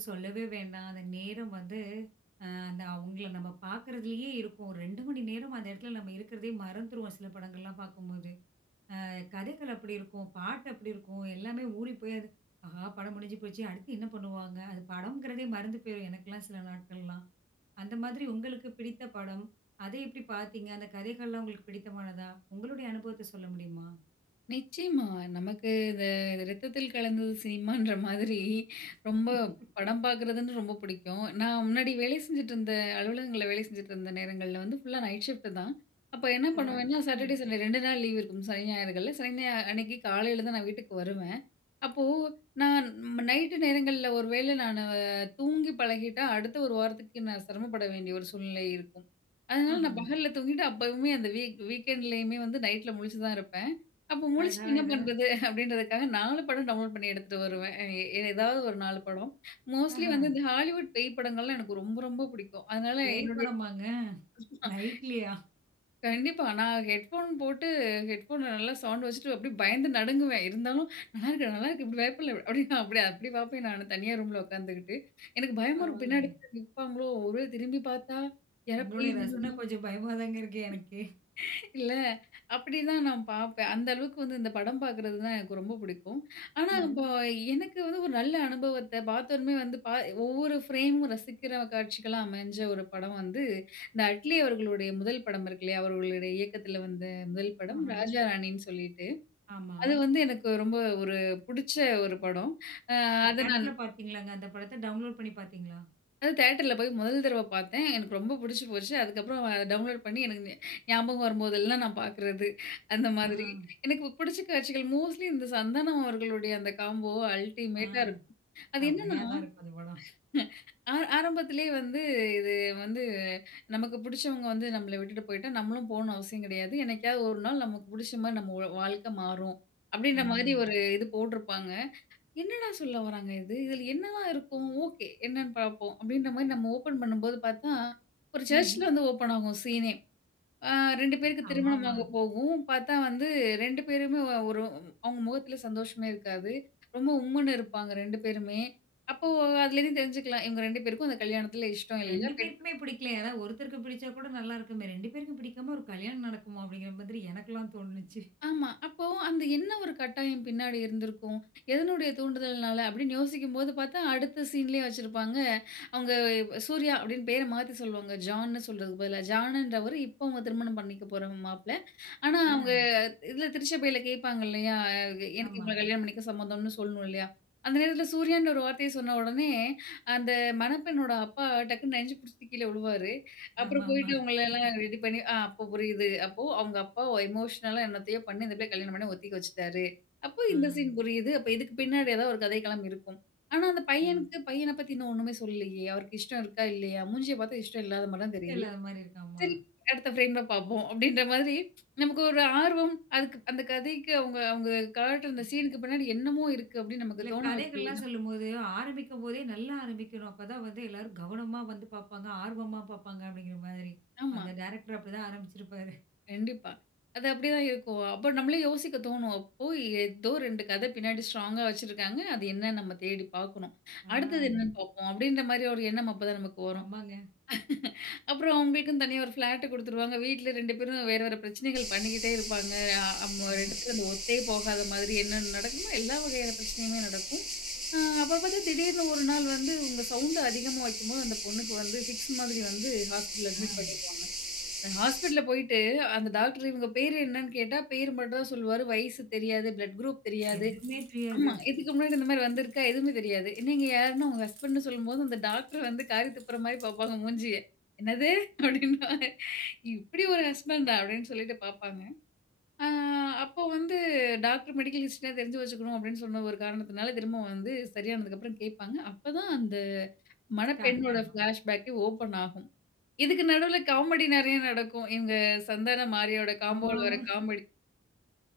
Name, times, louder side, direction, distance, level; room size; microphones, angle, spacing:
voice 1, 0.0-2.1 2.4-8.4 8.9-12.3 12.6-17.2 17.8-19.5 19.8-24.0 29.3-29.4 36.5-36.8 37.1-37.3 49.7-50.1 54.4-55.1 59.9-60.3 63.0-64.2 64.6-65.4 75.8-76.3 78.8-81.1 86.7-87.1 97.7-98.1 99.5-100.0 103.4-105.9 113.2-113.7 117.8-118.2 118.8-120.0 130.1-130.6 138.5-138.8 141.4-142.1 152.1-158.3 172.4-172.9 175.4-175.8 183.6-184.2 190.5-190.9 194.0-194.3 198.5-199.6 207.2-214.0 214.3-216.0 224.0-224.7 226.7-227.3 233.5-233.7 243.5-243.9 250.5-251.6 270.8-271.3 276.7-277.3, right 3 dB, 45° right, 0.5 m, -40 dB
voice 2, 24.5-35.7 36.1-41.4 41.8-49.0 49.5-53.8 54.1-63.5 64.8-65.0 66.0-76.3 76.5-78.3 78.7-79.6 81.4-82.2 82.5-99.2 99.8-103.7 106.2-113.6 113.8-118.2 118.6-119.5 120.0-129.5 129.9-131.9 132.4-137.9 138.3-140.0 140.6-146.6 146.9-148.7 149.1-152.5 158.4-161.4 161.7-177.3 177.6-189.9 190.2-193.2 193.5-198.7 199.4-199.5 199.9-201.6 202.0-208.0 214.2-214.5 216.3-216.8 217.1-226.8 227.5-237.4 237.9-244.3 244.8-250.7 251.3-257.6 258.0-262.1 262.8-270.1 270.5-272.7 273.2-277.6, left 5 dB, 45° left, 0.3 m, -31 dB
sound 1, 231.7-245.3, equal, 5° right, 0.6 m, -37 dB
Keys jangling, 250.4-257.1, right 6 dB, 90° right, 0.7 m, -54 dB
2.9 x 2.0 x 3.8 m
head